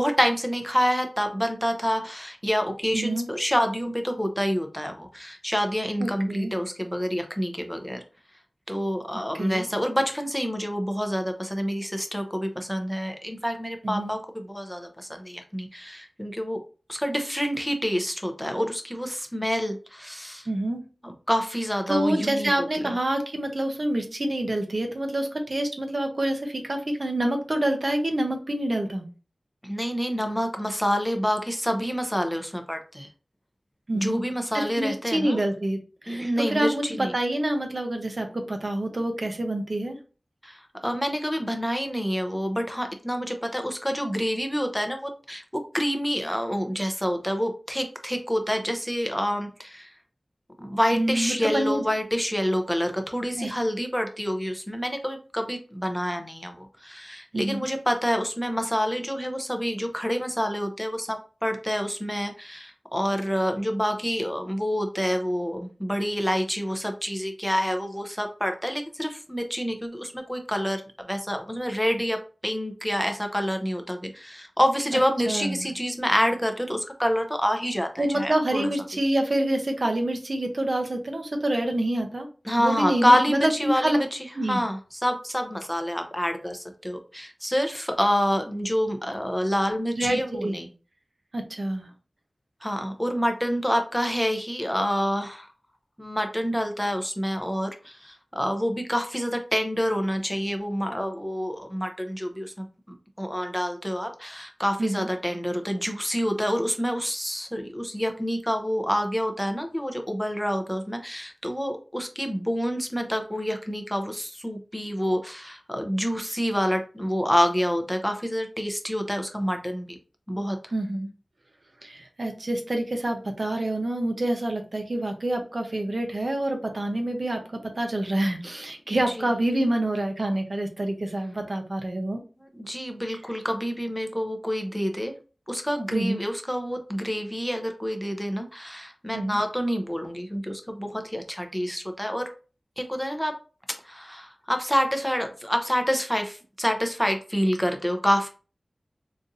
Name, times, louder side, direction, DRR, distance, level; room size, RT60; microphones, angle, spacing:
voice 1, 0.0-8.0 8.7-16.6 16.9-20.5 21.0-22.5 22.7-22.9 29.6-33.1 33.9-35.4 36.1-37.1 40.4-49.9 50.6-70.8 71.1-78.7 82.5-84.2 84.5-90.7 92.6-95.5 96.0-102.7 103.2-119.9 120.3-120.6 132.6-135.1 135.5-142.2 142.8-143.3 143.8-148.3, equal, 5° left, 4 dB, 0.6 m, -27 dB
voice 2, 2.9-3.3 6.0-6.5 9.3-9.7 13.8-14.1 20.5-20.8 21.9-29.1 33.9-34.2 34.5-35.8 36.0-40.0 50.9-51.9 53.3-53.5 57.3-57.7 75.3-75.7 78.0-82.3 82.6-83.5 83.8-84.0 84.4-84.6 89.9-90.6 91.3-91.9 104.8-105.1 120.7-121.1 121.8-132.2 133.1-133.2 135.9-136.2 139.1-139.4, right 1 dB, 55° right, 4 dB, 0.6 m, -27 dB
3.9 x 2.5 x 2.5 m, 0.36 s
wide cardioid pair, 70°, 0 cm